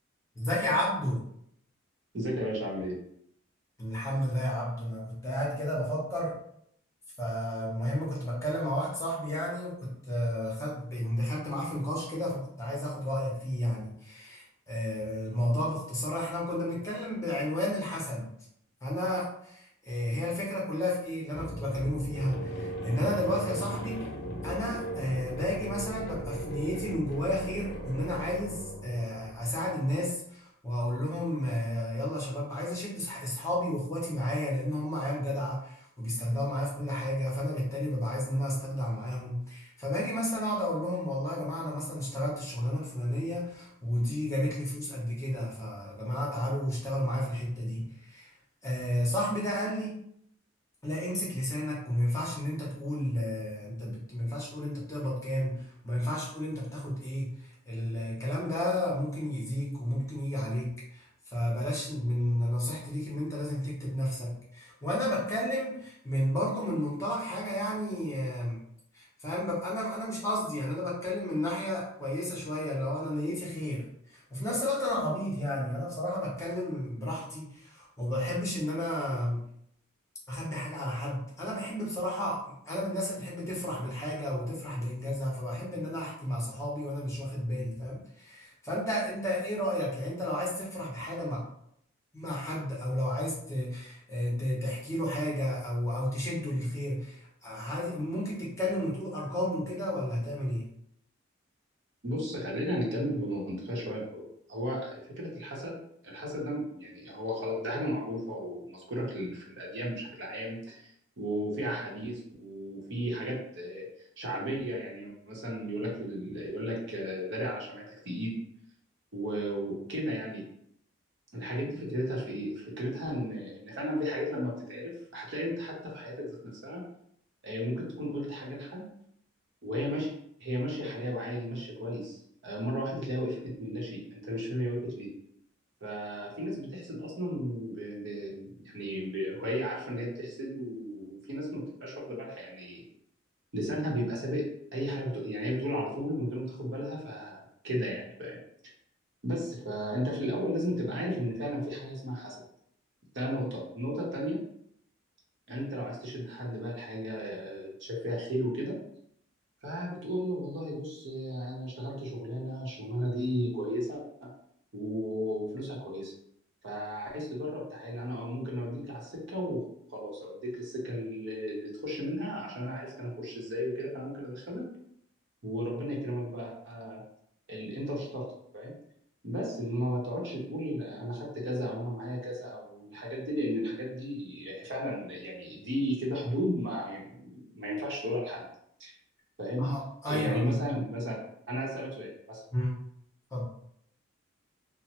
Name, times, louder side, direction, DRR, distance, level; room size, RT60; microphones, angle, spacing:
voice 1, 0.4-1.2 3.8-6.4 7.2-18.3 18.8-24.1 24.4-48.3 48.6-49.9 50.8-57.4 57.7-68.6 68.9-73.8 74.1-79.4 80.3-91.5 92.1-100.6 189.6-190.8 192.5-192.8 193.3-193.4, left 1 dB, 15° left, -5 dB, 0.8 m, -32 dB
voice 2, 2.1-3.0 102.0-105.7 106.0-110.9 111.2-113.9 114.2-118.4 119.1-120.4 121.3-126.8 127.4-128.8 129.6-130.1 130.4-135.1 135.8-142.9 143.5-148.4 149.2-152.3 153.1-154.4 155.5-158.8 159.6-164.0 164.7-166.1 166.6-169.6 169.9-174.7 175.4-177.0 177.5-178.2 178.5-178.7 179.2-188.4 188.8-188.9 189.4-189.6 190.1-191.2 191.5-192.4, equal, 60° right, -2 dB, 0.8 m, -34 dB
sound 1, 21.3-29.6, equal, 50° left, 0.4 m, -37 dB
2.9 x 2.0 x 2.9 m, 0.70 s
head